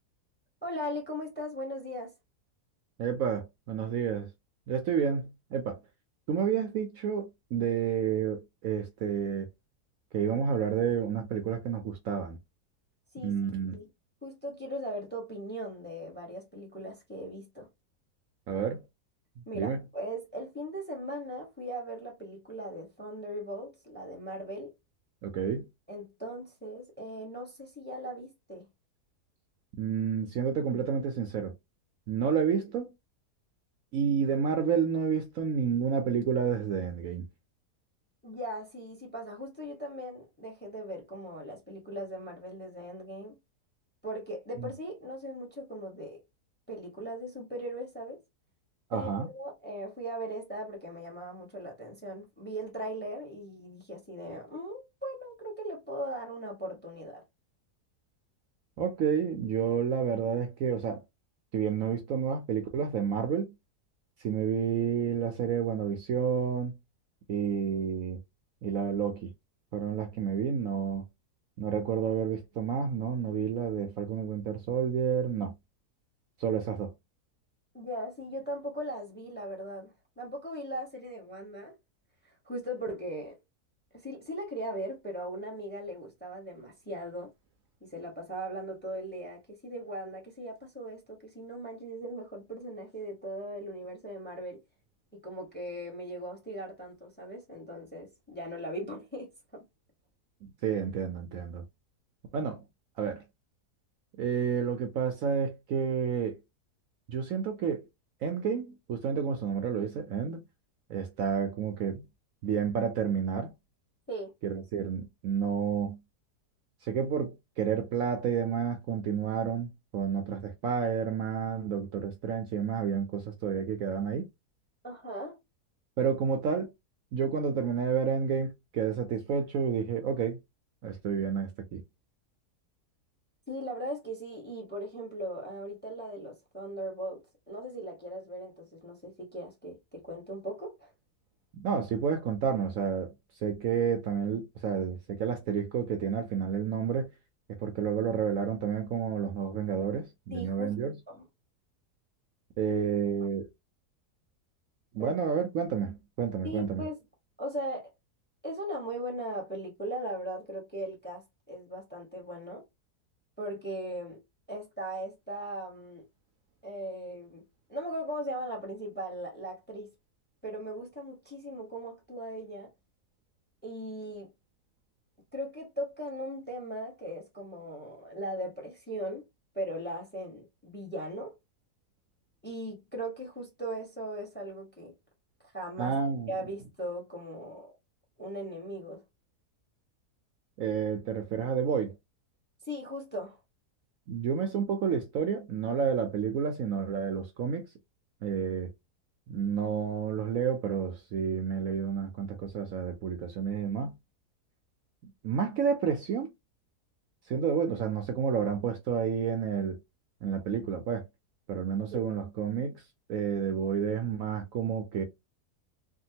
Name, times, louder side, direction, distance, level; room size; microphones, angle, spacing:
voice 1, 0.6-2.1 13.1-13.3 13.7-13.9 14.2-17.7 19.5-24.7 25.9-28.7 38.2-43.4 44.0-46.2 46.7-48.2 48.9-57.2 77.7-81.7 82.2-83.4 83.9-87.3 87.8-94.6 95.1-99.6 114.1-114.3 124.8-125.4 133.5-137.2 137.5-140.9 150.3-150.7 151.1-151.2 155.0-155.1 156.4-157.0 157.4-157.9 158.4-162.6 163.4-164.2 164.5-166.1 166.6-167.4 167.7-169.9 170.4-172.7 173.6-174.3 175.3-179.2 179.5-181.3 182.4-184.9 185.4-185.9 186.3-187.7 188.2-189.0 192.6-193.4 211.9-212.0, right 1 dB, 10° left, 0.9 m, -38 dB
voice 2, 3.0-4.3 4.7-5.8 6.3-9.5 10.1-12.4 13.2-13.7 18.5-18.8 19.4-19.8 25.2-25.7 29.8-31.5 32.1-32.9 33.9-37.2 44.6-44.7 48.9-49.3 58.8-61.0 61.5-63.5 64.2-66.7 67.3-68.2 68.6-69.3 69.7-71.0 71.6-75.5 76.4-76.9 100.6-101.6 102.3-102.6 103.0-103.2 104.2-106.4 107.1-107.8 108.2-110.4 110.9-112.0 112.4-113.5 114.4-116.0 116.8-124.3 126.0-126.7 127.1-130.4 130.8-131.8 141.5-143.1 143.4-147.1 147.6-150.9 152.6-153.5 154.9-156.8 185.8-186.3 190.6-191.9 194.1-197.6 198.2-198.7 199.3-203.9 205.0-206.3 207.3-209.8 210.2-211.1 211.5-212.8 213.1-215.0, right 7 dB, 65° right, 0.9 m, -30 dB
3.5 x 2.3 x 2.8 m
omnidirectional pair, 1.7 m